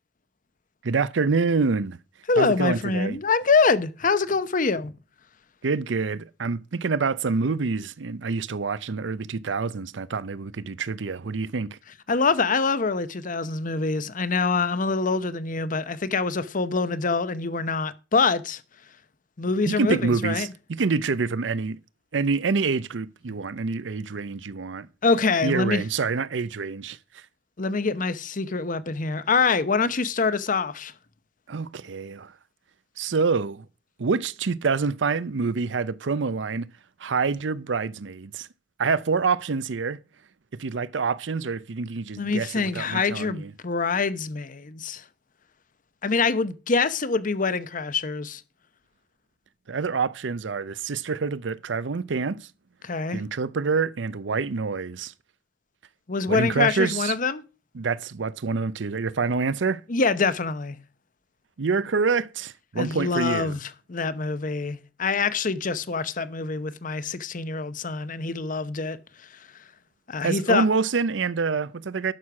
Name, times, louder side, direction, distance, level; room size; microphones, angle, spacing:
voice 1, 0.8-2.0 2.4-3.2 5.6-11.8 19.7-21.8 22.1-24.9 25.4-27.2 31.5-32.3 33.0-33.7 34.0-36.7 37.0-38.5 38.8-40.0 40.6-43.5 49.7-52.5 53.1-55.1 56.3-57.1 57.7-59.8 61.6-63.6 70.2-72.1, right 4 dB, 75° right, 0.6 m, -26 dB
voice 2, 2.3-4.9 12.1-18.6 19.4-20.5 25.0-25.8 27.6-30.9 42.2-45.0 46.0-48.4 52.8-53.2 56.1-57.4 59.9-60.8 62.8-69.0 70.1-70.7, left 4 dB, 45° left, 0.8 m, -25 dB
11.5 x 6.4 x 5.9 m
head